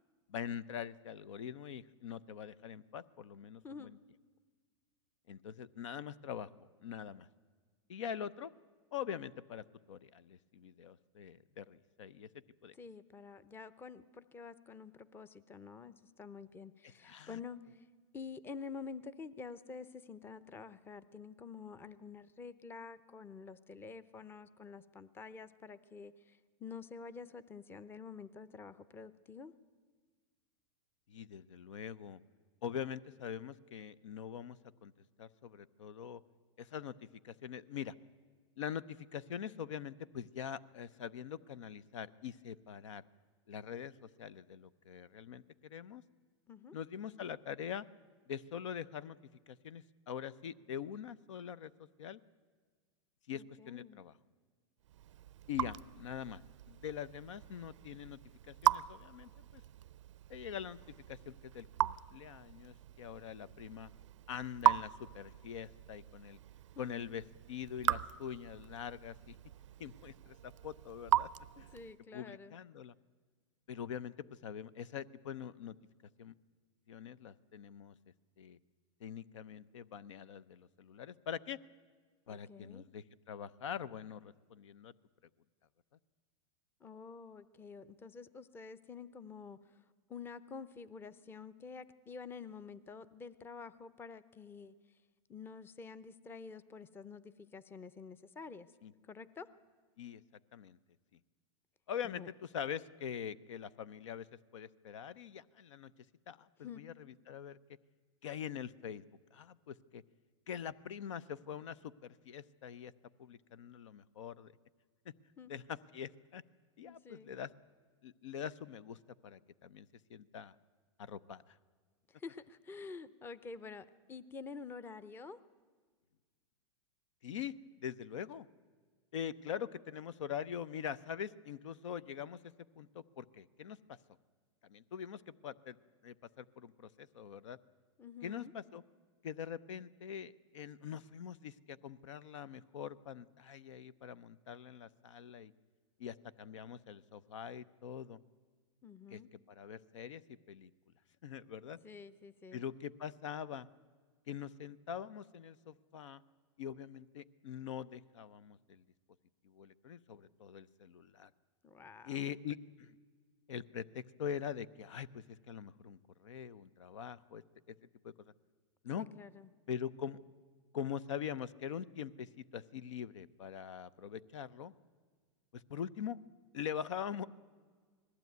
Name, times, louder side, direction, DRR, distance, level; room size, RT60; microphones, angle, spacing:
voice 1, 0.3-4.0 5.3-6.5 6.8-7.3 7.9-8.5 8.9-12.7 17.0-17.4 31.1-32.2 32.6-34.9 35.2-36.2 36.6-37.0 37.2-37.9 38.6-43.0 43.5-46.0 46.7-47.9 48.3-49.2 49.5-51.7 52.0-52.2 53.3-54.1 55.5-56.4 56.7-58.2 58.5-59.6 60.3-60.8 61.1-63.9 64.3-66.4 66.8-69.4 69.8-71.3 71.6-71.7 72.1-72.9 73.7-75.8 76.2-76.3 76.9-77.9 78.4-78.6 79.0-81.6 82.3-84.9 98.8-98.9 100.0-100.2 100.5-100.8 101.9-104.3 104.5-105.9 106.3-106.9 107.3-107.6 108.2-109.0 109.3-110.0 110.5-112.9 113.2-114.5 115.1-115.2 115.5-116.4 116.8-117.5 118.0-119.0 119.2-120.5 121.0-121.5 127.2-128.5 129.1-132.4 132.8-134.0 134.6-135.8 136.0-137.6 138.2-138.8 139.2-145.5 146.0-148.2 149.1-149.2 149.5-150.2 150.5-150.7 151.2-151.8 152.5-153.7 154.3-156.2 156.6-158.8 159.4-161.3 162.1-163.0 163.5-167.4 168.0-168.3 168.8-169.1 169.7-170.2 170.7-174.7 175.5-176.2 176.5-177.3, left 8 dB, 80° left, 19 dB, 0.7 m, -43 dB
voice 2, 3.6-3.9 12.7-17.9 18.1-29.5 46.5-46.8 53.3-54.0 66.7-67.1 71.6-72.6 82.3-82.8 86.8-89.8 90.1-94.7 95.3-98.7 99.0-99.5 102.0-102.3 106.6-106.8 115.4-115.5 116.8-117.3 122.1-125.4 138.0-138.5 148.8-149.3 151.8-152.6 161.6-162.2 169.0-169.5, left 5 dB, 15° left, 15 dB, 0.6 m, -49 dB
Raindrop / Drip, 54.8-72.0, right 13 dB, 80° right, 0.5 m, -38 dB
20.0 x 15.0 x 9.3 m, 1.6 s
hypercardioid pair, 130°, 16 cm